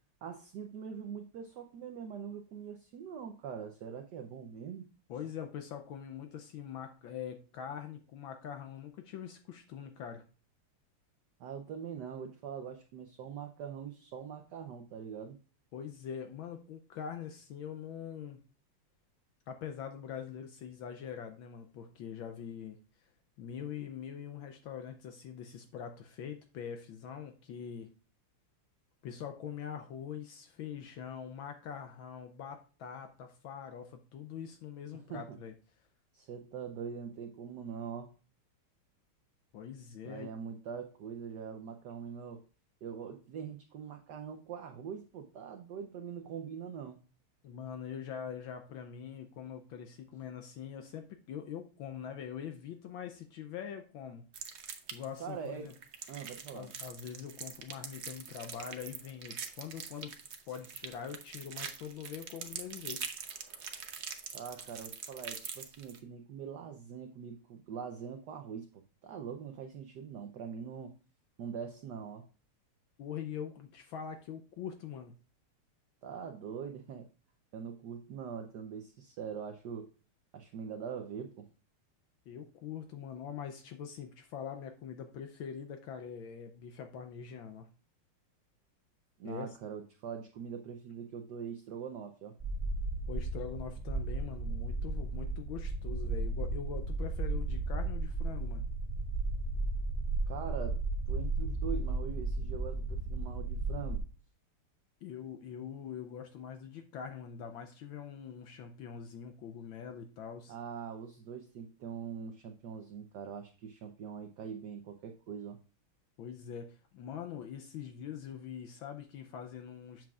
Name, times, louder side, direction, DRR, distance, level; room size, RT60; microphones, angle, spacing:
voice 1, 0.2-4.9 11.4-15.4 35.1-35.4 36.1-38.1 40.0-42.5 42.8-47.0 55.2-55.7 56.1-56.7 64.3-70.9 71.4-72.3 76.0-77.1 77.5-79.9 80.3-81.5 89.2-92.4 100.3-100.8 101.1-104.0 110.5-115.6, right 7 dB, 65° right, 4 dB, 1.1 m, -43 dB
voice 2, 5.1-10.2 15.7-18.4 19.5-22.8 23.4-27.9 29.0-35.5 39.5-40.3 47.4-54.2 54.9-55.7 56.5-60.1 60.5-63.0 73.0-75.1 82.3-87.7 89.2-89.5 93.1-98.7 105.0-110.5 116.2-120.1, left 8 dB, 70° left, 6 dB, 1.4 m, -43 dB
Zombie Cuisine, 54.3-55.2 55.7-66.0, right 6 dB, 85° right, 0.6 m, -43 dB
sound 1, 92.4-104.0, right 2 dB, ahead, 2.4 m, -34 dB
7.5 x 7.3 x 2.4 m, 0.37 s
omnidirectional pair, 2.4 m